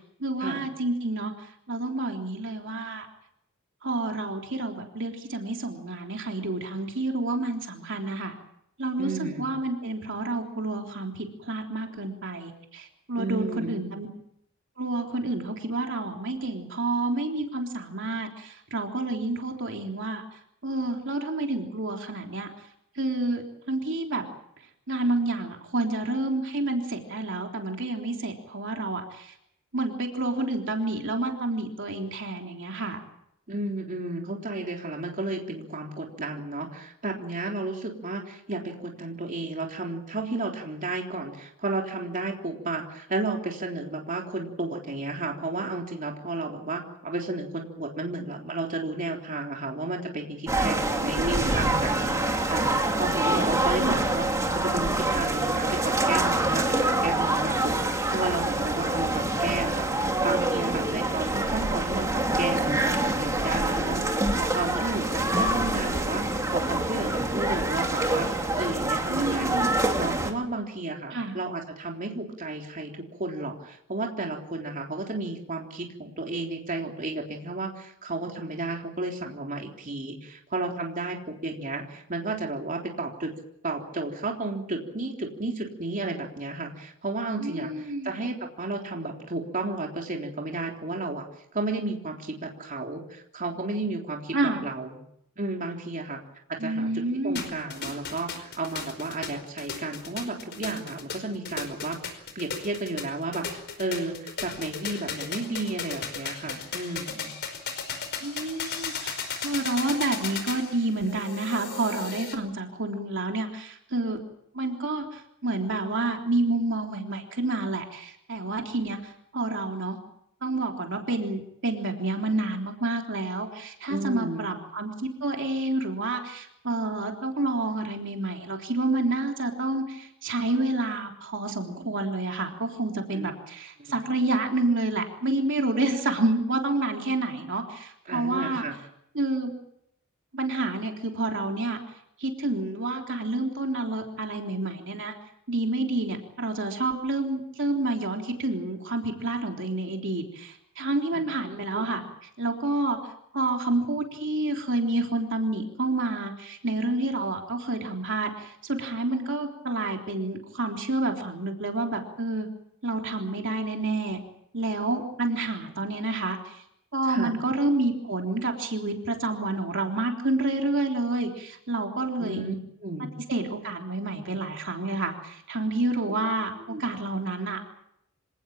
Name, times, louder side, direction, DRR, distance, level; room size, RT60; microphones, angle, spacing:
voice 1, 0.2-3.1 3.8-8.3 8.8-14.1 14.8-20.2 20.6-22.5 23.0-24.2 24.9-29.3 29.7-33.0 51.0-51.5 53.8-54.0 69.1-69.8 71.1-71.4 87.4-88.1 94.3-94.6 96.6-97.4 108.2-114.2 114.5-120.0 120.4-138.6 139.2-139.5 140.3-141.8 142.2-145.1 145.5-152.0 152.4-153.0 153.3-162.5 162.8-164.2 164.5-166.6 166.9-172.4 173.3-177.8, right 2 dB, 60° right, 2 dB, 3.6 m, -29 dB
voice 2, 9.0-9.5 13.2-13.9 33.5-52.7 53.0-54.3 54.5-66.2 66.5-69.7 70.0-83.3 83.6-91.3 91.5-95.0 95.4-96.2 96.6-96.9 97.2-103.4 103.8-107.3 123.9-124.5 133.1-133.3 138.1-138.8 151.1-151.9 167.1-167.4 172.2-172.6 172.8-173.1 176.1-176.3 176.7-176.8, right 2 dB, 40° right, 1 dB, 3.6 m, -32 dB
sound 1, 50.5-70.3, right 2 dB, 15° right, 2.9 m, -26 dB
sound 2, 97.4-112.4, left 5 dB, 55° left, 5.0 m, -36 dB
27.0 x 18.5 x 7.6 m, 0.76 s
head